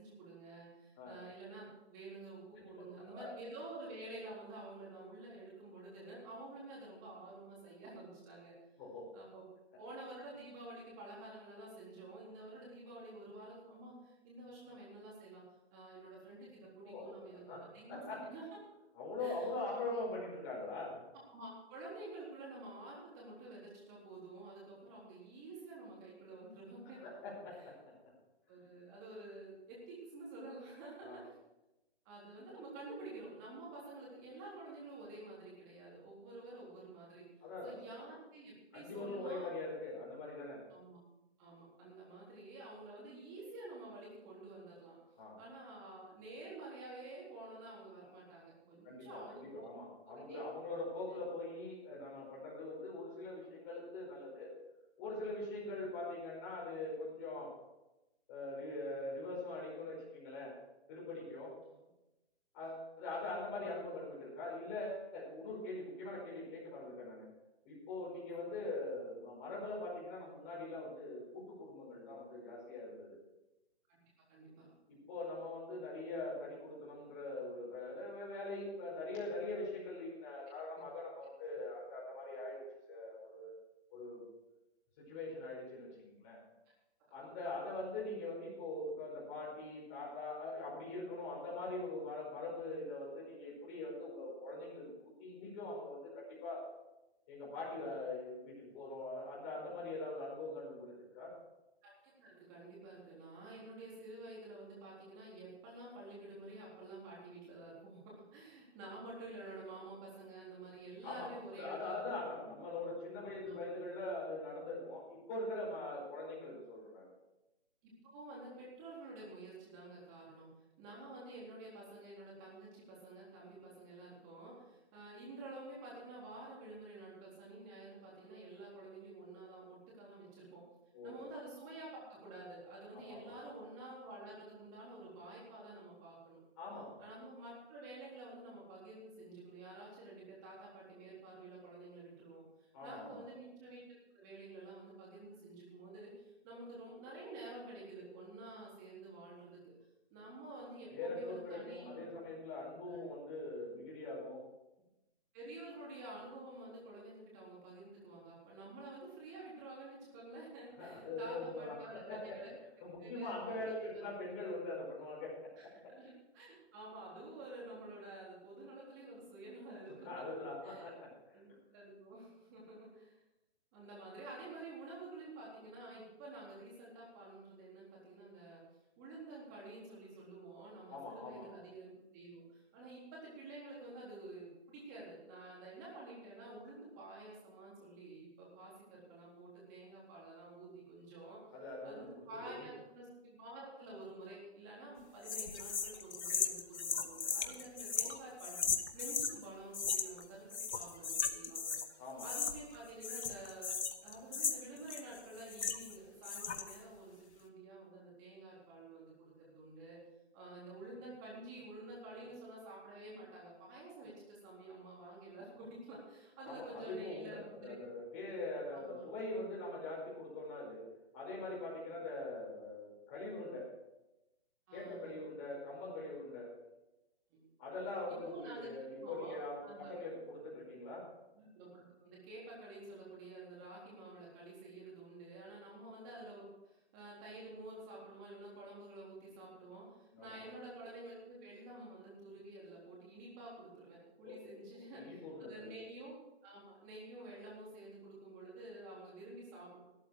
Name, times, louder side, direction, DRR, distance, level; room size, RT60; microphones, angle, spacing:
voice 1, 0.0-8.5 9.1-9.5 9.8-15.4 15.7-18.5 19.2-19.8 21.1-27.0 28.5-31.3 32.1-37.3 37.6-39.7 40.7-41.0 41.4-45.0 45.4-50.4 61.7-61.8 73.9-74.7 101.8-112.0 113.4-113.6 117.8-120.5 120.8-130.6 131.0-136.4 137.0-143.8 144.1-149.7 150.1-152.1 152.9-153.0 155.3-162.5 163.0-164.1 165.6-170.3 170.6-170.9 171.3-173.1 173.7-178.6 179.0-191.4 191.8-201.8 202.2-210.0 210.3-217.8 218.7-219.0 224.7-225.2 227.3-227.5 228.2-229.9 231.3-246.1 246.4-249.8, right 2 dB, 15° right, -5 dB, 3.9 m, -50 dB
voice 2, 2.8-3.3 8.8-9.1 16.8-17.1 17.5-17.6 17.9-18.2 18.9-21.0 27.0-27.7 31.0-31.2 37.4-38.0 38.7-40.6 45.2-45.4 48.8-54.5 55.0-57.5 58.3-60.6 60.9-61.5 62.5-67.3 67.6-73.2 74.9-82.6 82.9-83.5 83.9-84.2 85.0-86.4 87.1-96.6 97.3-101.3 111.0-117.1 130.9-131.1 133.1-133.3 136.6-137.1 142.7-143.2 150.9-154.4 160.8-162.4 162.8-165.9 170.0-171.1 180.9-181.5 191.5-192.7 202.0-202.3 216.4-220.8 221.1-223.7 224.7-226.5 227.6-231.0 240.1-240.5 244.2-245.7, left 2 dB, 15° left, -5 dB, 5.2 m, -43 dB
sound 1, 195.2-199.3 199.7-200.2 200.5-201.9 202.2-202.8 203.0-206.0 206.2-206.8, left 5 dB, 80° left, 1.6 m, -37 dB
13.5 x 13.0 x 4.9 m, 0.96 s
hypercardioid pair, 170°, 33 cm